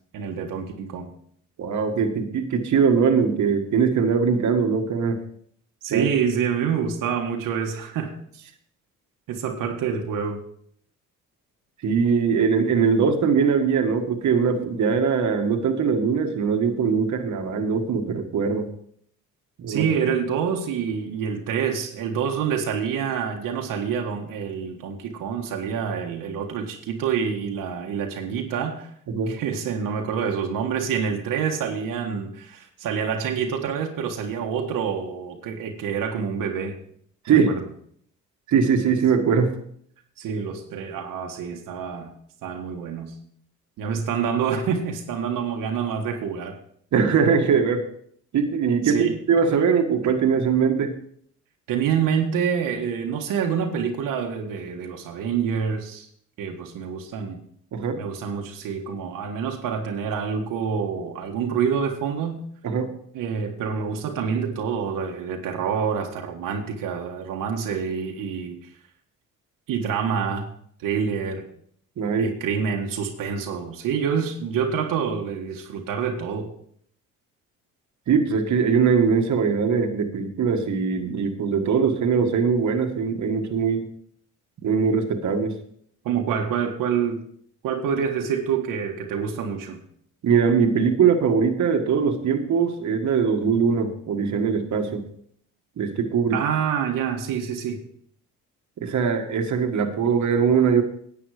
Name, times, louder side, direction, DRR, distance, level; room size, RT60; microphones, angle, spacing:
voice 1, 0.1-1.1 5.8-8.1 9.3-10.4 19.7-28.9 29.3-36.8 37.3-37.6 40.2-42.1 42.4-43.1 43.8-46.5 48.8-49.1 51.7-56.1 56.4-57.4 57.9-62.4 63.1-68.6 69.7-70.5 70.8-71.5 72.2-76.5 86.0-87.2 87.6-89.8 96.3-97.8, right 7 dB, 80° right, 2 dB, 1.6 m, -27 dB
voice 2, 1.6-5.2 5.9-6.1 11.8-18.7 19.6-19.9 29.1-29.4 37.2-37.5 38.5-39.5 46.9-47.9 48.3-50.9 57.7-58.0 62.6-62.9 72.0-72.3 78.1-83.9 84.6-85.6 90.2-95.0 95.8-96.4 98.8-100.8, right 6 dB, 60° right, 4 dB, 1.6 m, -21 dB
10.5 x 8.5 x 4.9 m, 0.64 s
cardioid pair, 80°, 33 cm